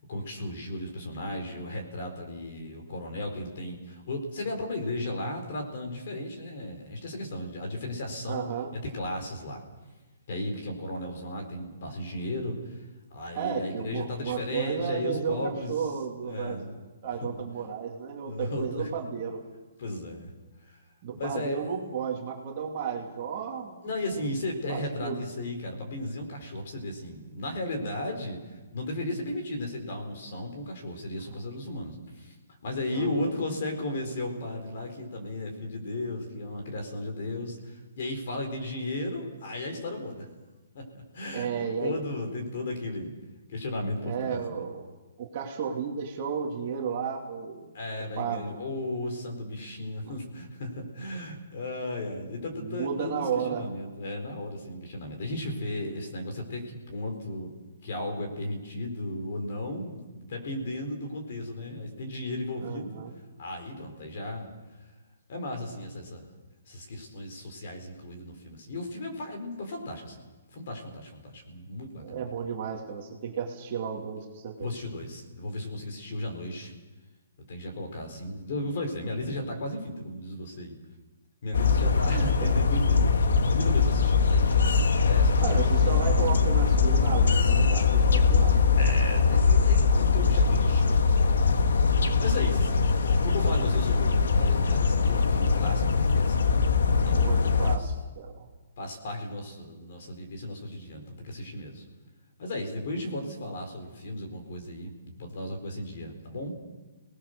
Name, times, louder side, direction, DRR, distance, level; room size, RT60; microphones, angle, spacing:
voice 1, 0.1-8.5 8.7-9.6 10.3-12.8 13.1-15.8 16.2-16.8 17.2-17.4 18.2-18.9 19.8-20.3 20.7-20.8 21.1-21.7 23.8-32.3 32.6-40.3 40.7-43.1 43.5-44.7 47.7-57.5 57.8-63.0 63.4-64.5 65.3-66.3 66.7-70.2 70.5-72.2 74.6-76.7 77.5-80.8 81.4-83.1 83.5-85.7 88.8-97.9 98.8-101.8 102.4-106.5, left 1 dB, 35° left, 4 dB, 4.4 m, -35 dB
voice 2, 8.3-8.7 13.3-16.7 17.0-19.4 21.0-23.8 24.7-25.3 31.3-31.4 32.9-33.3 41.3-41.9 44.0-44.8 45.2-47.7 48.2-48.5 50.0-50.1 52.6-53.6 62.6-63.1 72.0-74.7 82.0-82.6 85.4-88.6 96.8-98.5 105.5-105.6, right 7 dB, 25° right, 0 dB, 2.4 m, -33 dB
sound 1, 81.5-97.8, left 5 dB, 60° left, 1.4 m, -22 dB
29.5 x 19.5 x 6.7 m, 1.2 s
hypercardioid pair, 180°, 0 cm